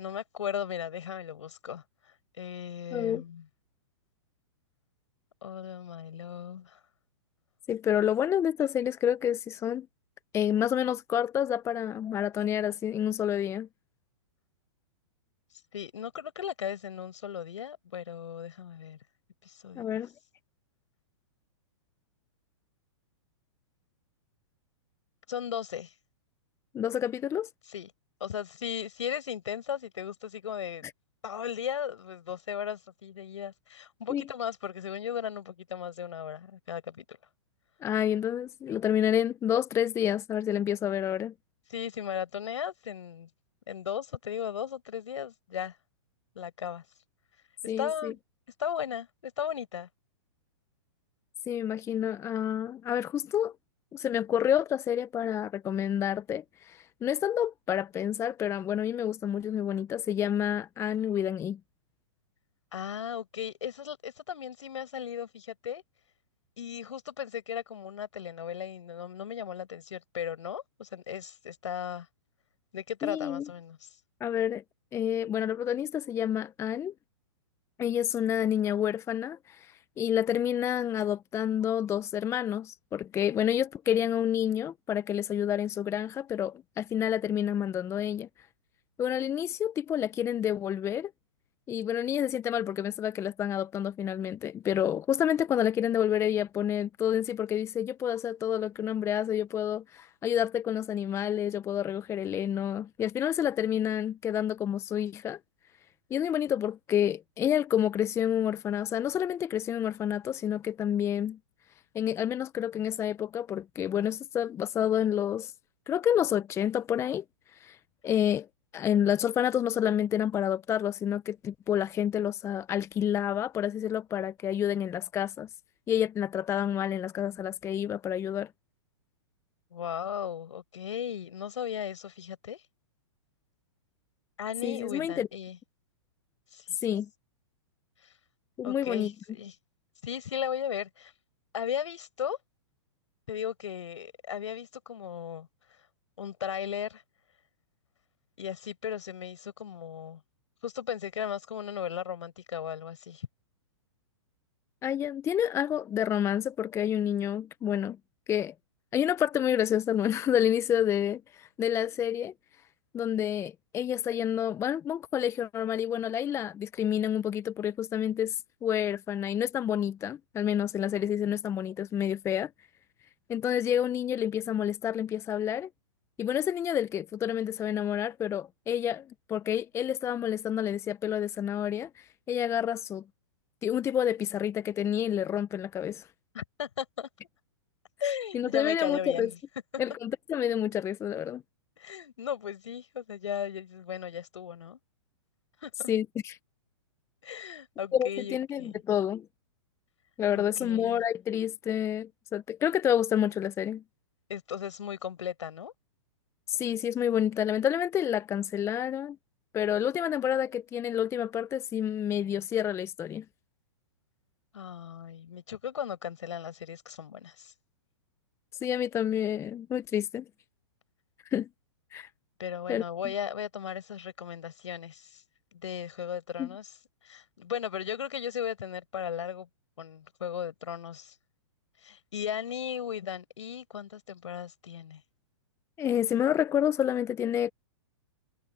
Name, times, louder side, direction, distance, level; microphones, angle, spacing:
voice 1, 0.0-1.8 2.4-3.4 5.4-6.8 15.7-19.0 19.4-20.0 25.3-25.9 27.7-27.9 28.2-30.8 31.2-37.0 41.7-43.3 43.7-45.7 46.3-46.8 47.8-48.2 48.6-49.9 62.7-65.8 66.6-72.1 72.7-73.9 129.7-132.6 134.4-135.6 136.5-137.0 138.0-138.1 138.6-139.5 140.0-141.1 141.5-142.4 143.3-145.5 146.2-147.0 148.4-150.2 150.6-153.3 186.3-187.1 188.0-189.4 191.8-194.8 195.6-195.9 197.2-198.8 200.3-201.0 204.3-205.7 214.5-217.5 222.4-225.2 225.5-226.7 227.0-229.5 229.8-231.1 231.8-235.0, left 9 dB, 75° left, 6.0 m, -36 dB
voice 2, 2.9-3.2 7.7-9.9 10.3-13.7 19.8-20.1 26.7-27.5 34.1-34.2 37.8-41.3 47.7-48.1 51.5-53.5 53.9-61.6 73.0-73.5 74.2-74.6 74.9-76.9 77.8-88.3 89.0-91.1 91.7-105.4 106.1-111.4 111.9-115.5 115.9-117.2 117.6-117.8 118.0-118.5 118.7-125.5 125.9-128.5 134.6-135.3 136.8-137.1 138.6-139.1 154.8-158.0 158.3-158.5 158.9-162.3 162.9-172.5 173.3-175.7 176.2-183.0 183.6-186.1 188.3-189.3 189.8-191.4 195.9-196.4 197.9-199.3 200.2-203.8 206.5-209.2 209.5-213.2 218.6-220.2 221.3-221.5 221.9-222.1 222.7-222.8 226.4-226.5 235.8-237.5, left 10 dB, 15° left, 0.7 m, -29 dB
hypercardioid pair, 135°, 16 cm